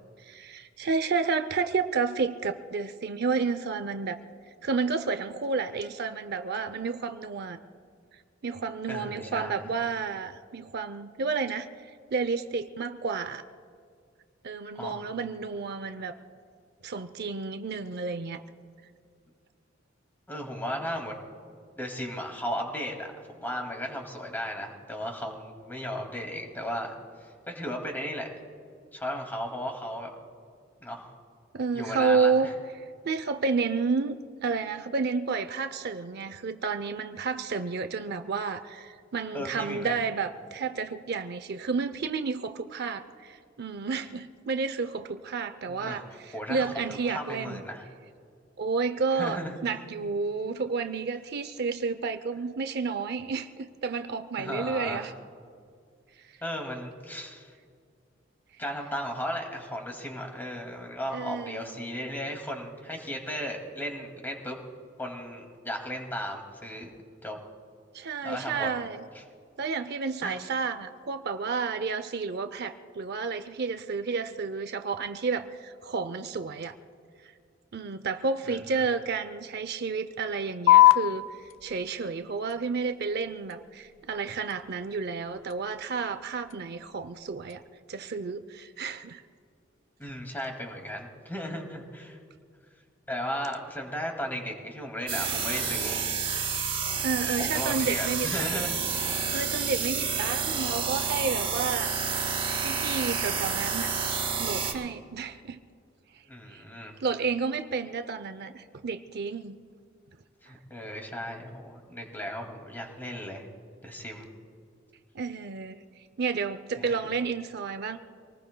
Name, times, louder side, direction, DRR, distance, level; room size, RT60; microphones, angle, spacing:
voice 1, 0.2-4.2 4.5-7.6 8.4-13.5 14.4-16.1 16.8-18.4 31.5-32.5 33.0-47.6 48.6-55.1 56.2-56.3 61.1-61.8 67.9-69.0 69.6-76.7 77.2-77.3 77.7-87.6 87.9-89.2 97.0-98.7 99.3-103.9 104.4-105.6 106.5-106.6 107.0-109.6 115.1-118.0, right 5 dB, 55° right, 10 dB, 0.6 m, -31 dB
voice 2, 8.9-9.7 14.8-15.0 20.3-21.2 21.8-23.1 23.4-28.3 28.9-30.1 30.8-31.0 31.7-32.5 39.3-39.9 45.7-46.0 46.3-46.7 47.1-47.8 49.1-49.6 54.4-55.1 56.4-57.5 58.6-64.6 65.0-66.9 67.2-67.4 68.2-68.7 69.1-69.2 70.2-70.4 78.5-78.8 90.0-92.2 93.1-96.1 97.4-98.8 106.3-106.9 110.4-113.5 113.8-114.3 116.8-117.1, equal, 10° left, 2 dB, 2.2 m, -35 dB
sound 1, 80.7-87.7, left 15 dB, 85° left, 0.8 m, -27 dB
sound 2, 95.1-104.7, right 5 dB, 30° right, 2.0 m, -29 dB
26.5 x 19.5 x 2.2 m, 2.2 s
head